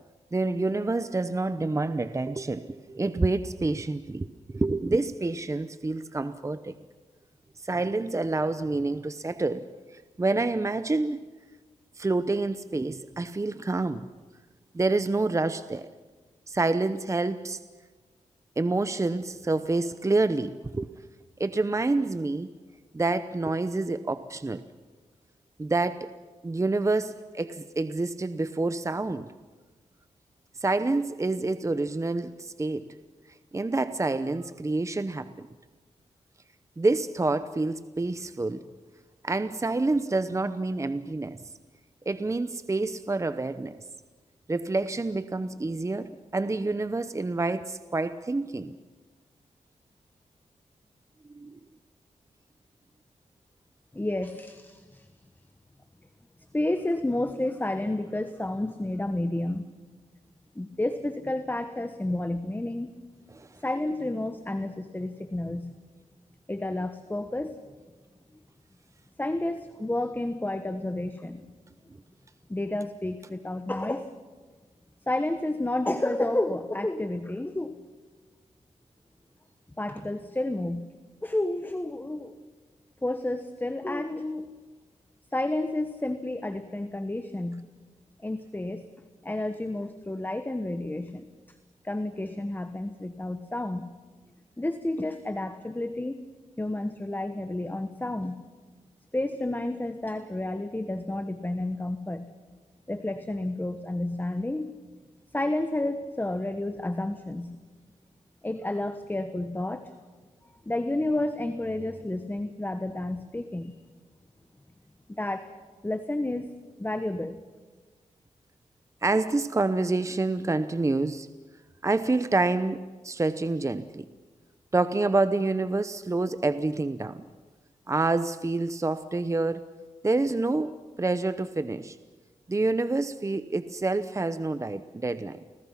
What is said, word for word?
The universe does not demand attention, it waits patiently. This patience feels comforting. Silence allows meaning to settle. When I imagine floating in space, I feel calm. There is no rush there. Silence helps emotions surface clearly. It reminds me that noise is optional, that universe ex- existed before sound. Silence is its original state. In that silence, creation happened. This thought feels peaceful, and silence does not mean emptiness. It means space for awareness. Reflection becomes easier, and the universe invites quiet thinking. Yes, space is mostly silent because sounds need a medium. This physical fact has symbolic meaning. Silence removes unnecessary signals. It allows focus. Scientists work in quiet observation. Data speaks without noise. Silence is not because of activity, particles still move, forces still act. Silence is simply a different condition. In space, energy moves through light and radiation. Communication happens without sound. This teaches adaptability. Humans rely heavily on sound. Space reminds us that reality does not depend on comfort. Reflection improves understanding. Silence helps uh, reduce assumptions. It allows careful thought. The universe encourages listening rather than speaking. That lesson is valuable. As this conversation continues, I feel time stretching gently. Talking about the universe slows everything down. Hours feel softer here. There is no pressure to finish. The universe fe- itself has no di- deadline.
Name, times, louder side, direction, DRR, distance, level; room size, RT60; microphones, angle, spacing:
voice 1, 0.3-6.7 7.6-9.6 9.9-11.2 12.0-14.1 14.7-15.9 16.5-17.6 18.6-20.9 21.4-22.5 22.9-24.6 25.6-26.1 26.4-29.3 30.6-32.9 33.5-35.5 36.8-38.6 39.2-41.4 42.1-43.7 44.5-48.7 51.3-51.6 63.3-63.6 119.0-121.3 121.8-124.1 124.7-127.2 127.9-129.6 130.0-132.0 132.5-135.4, right 2 dB, 25° right, 12 dB, 0.8 m, -27 dB
voice 2, 53.9-55.1 56.5-59.6 60.5-62.9 63.6-65.7 66.5-67.5 69.2-71.4 72.5-74.1 75.1-77.8 79.8-80.8 81.2-82.4 83.0-84.5 85.3-87.6 88.2-88.8 89.2-91.3 91.8-93.9 94.6-96.2 96.6-98.3 99.1-102.3 102.9-104.7 105.3-107.6 108.4-109.9 110.6-113.7 115.1-115.5 115.8-116.5 116.8-117.4, left 1 dB, 15° left, 9 dB, 1.3 m, -30 dB
29.5 x 20.5 x 5.8 m, 1.4 s
cardioid pair, 70°, 13 cm